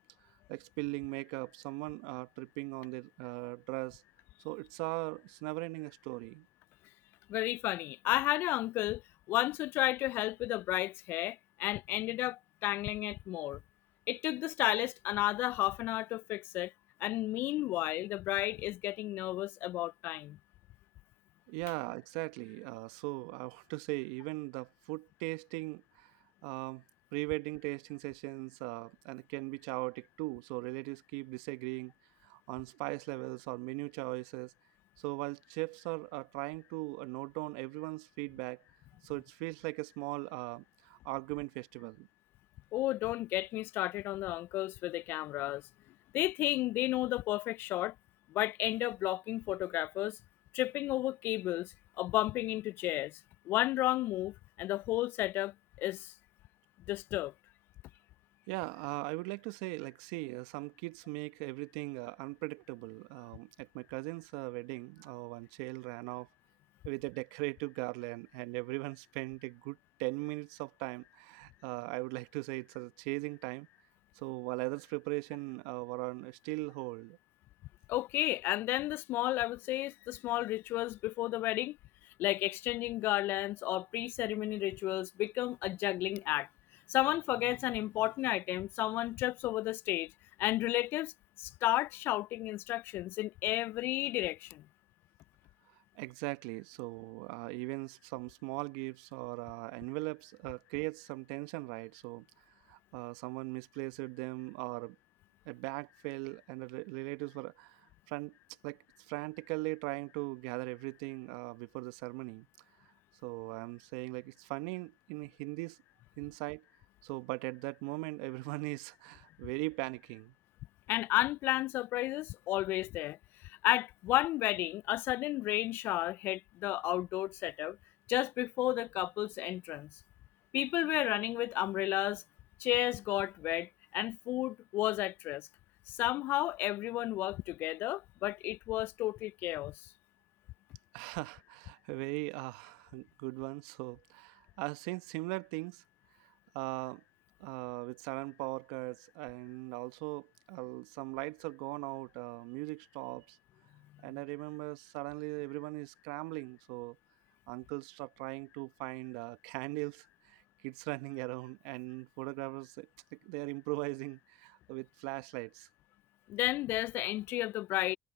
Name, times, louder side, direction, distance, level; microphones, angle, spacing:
voice 1, 0.5-4.0 4.4-6.5 21.5-26.1 26.4-26.8 27.1-31.9 32.2-34.5 35.0-38.6 39.0-42.1 58.5-66.3 66.8-73.7 74.1-77.2 96.0-102.3 102.7-105.0 105.4-107.8 108.1-108.3 108.6-112.5 113.2-115.8 116.2-116.6 117.0-120.3 140.9-145.8 146.2-146.3 146.5-147.0 147.4-153.4 154.0-157.0 157.5-165.7, right 25 dB, 80° right, 1.2 m, -39 dB
voice 2, 7.3-9.0 9.3-13.6 14.1-16.7 17.0-20.4 42.7-45.6 46.1-47.9 48.3-50.2 50.5-53.2 53.5-56.1 56.9-57.3 77.9-81.8 82.2-86.5 86.9-90.1 90.4-91.1 91.4-94.6 120.9-127.8 128.1-129.9 130.5-132.2 132.6-135.5 135.9-139.9 166.3-168.0, left 16 dB, 65° left, 0.5 m, -32 dB
hypercardioid pair, 50°, 4 cm